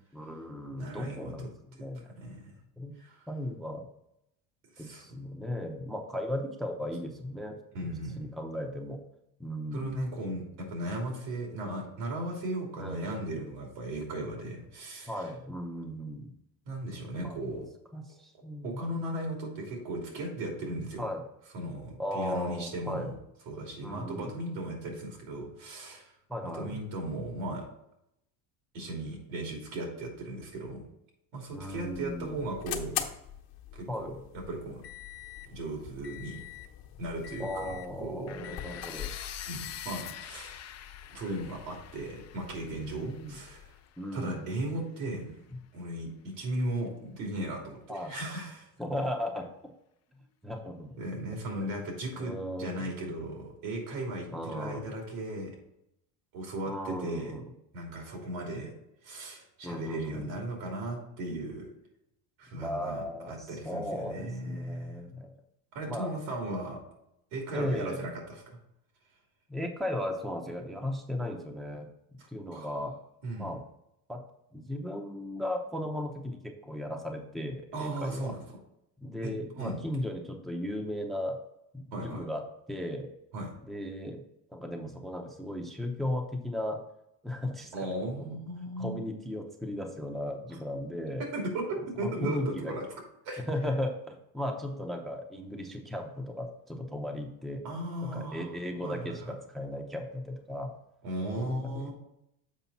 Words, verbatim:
うーん、どこだろ習い事って言っう。もたらね。う、会話ですね。まあ、会話できた方がいいですよね。うんう普通にん。考えても。うそれをね、ん。こう、やっぱ悩ませ、な、習わせようか悩んでるのがやっぱ英会話で、はい。うんうんうん。なんでしょうね、まあ、こう、難し他のい。習い事って結構付き合ってやってるんですよ。はい。その、あピアノにしてあ、はい。もそうだし、うまあ、あとバドミントンもん。やったりするんですけど、はいはバドミントンも、まあ、一緒に練習付き合ってやってるんですけど、まあ、そい。ううー付き合ってやった方が、ん。こう、結はい。構、やっぱりこう、上手になるといあうか、こあ、なるほど。う、うん、まあ、そういうのがあって、まあ、経験上。うん。うただ、ん。英語って、俺、いちミリもできねえなと思って。はい。なるほど。でね、その、でやっぱう塾じゃないけーん。ど、英会話行ってる間あだけ教あ、わってて、うん。なんかそこまでうん。喋れるようになるのかなっていう不安がまあ、あったりするんですよそうですね。ね。あれ、友野さまあ、んは英会え話はやらせなかったですか？え、英会話はそうなんですよ。やらしてないんですよね。っていうのが、うん。まあ、あ自分が子供の時に結構やらされて、英ああ、会話。そうなんですか。え、で、まあ、近所にちょっと有名なはいは塾があって、い。はい。で、なんかでもそこなんかすごい宗教的な、なんていうんですかね、こう、コミュニティを作り出すような塾なんで、どそこのう、どんな雰囲気が ところなんですか？まあちょっとなんか、イングリッシュキャンプとか、ちょっと泊まり行って、なんか、えああ、英語だけしかはいはいは使えないキャンプだったりとか、い。おなんかね、ー。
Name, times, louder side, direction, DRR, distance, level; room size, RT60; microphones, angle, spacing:
voice 1, 0.1-1.5 1.8-2.1 2.8-2.9 3.3-3.8 4.8-9.0 9.4-10.1 12.8-13.2 15.0-16.3 17.2-17.6 17.9-18.8 21.0-21.2 22.0-23.1 23.8-24.3 26.3-26.8 31.5-32.4 33.9-34.2 37.4-39.1 43.0-43.3 44.0-44.5 47.9-48.1 48.8-49.7 50.4-50.9 52.1-52.9 54.3-54.9 56.7-57.5 59.6-60.3 62.5-65.3 65.9-66.1 67.5-68.1 69.5-71.9 72.3-72.9 73.4-73.6 74.1-74.2 74.5-78.3 79.0-81.4 81.7-82.4 82.7-83.1 83.7-84.2 84.5-86.8 87.2-87.7 88.8-91.2 92.0-92.7 93.5-97.6 98.0-100.7 101.4-101.9, left 1 dB, ahead, 3 dB, 0.7 m, -36 dB
voice 2, 0.8-1.5 2.2-2.5 3.0-3.3 4.8-5.1 7.7-8.3 9.7-15.3 16.6-17.7 18.6-21.0 21.5-23.1 23.5-26.1 26.4-27.7 28.7-30.9 31.3-33.0 33.7-34.8 35.5-36.4 37.0-38.6 39.4-40.8 41.1-43.7 44.1-45.4 45.7-48.7 51.0-52.3 52.6-55.5 56.3-57.3 57.7-58.7 59.0-61.7 62.4-65.1 65.7-66.8 67.3-68.6 72.5-72.7 73.2-73.5 77.7-78.4 79.2-79.8 81.9-82.3 83.3-83.5 87.7-89.0 91.2-92.9 93.2-93.4 97.6-98.6 98.8-99.3 101.0-101.9, right 1 dB, 80° right, 0 dB, 3.1 m, -37 dB
sound 1, 31.5-43.9, left 10 dB, 50° left, 1.1 m, -44 dB
sound 2, 38.3-44.2, left 10 dB, 35° left, 0.5 m, -45 dB
7.3 x 5.0 x 4.1 m, 0.80 s
cardioid pair, 115°, 45 cm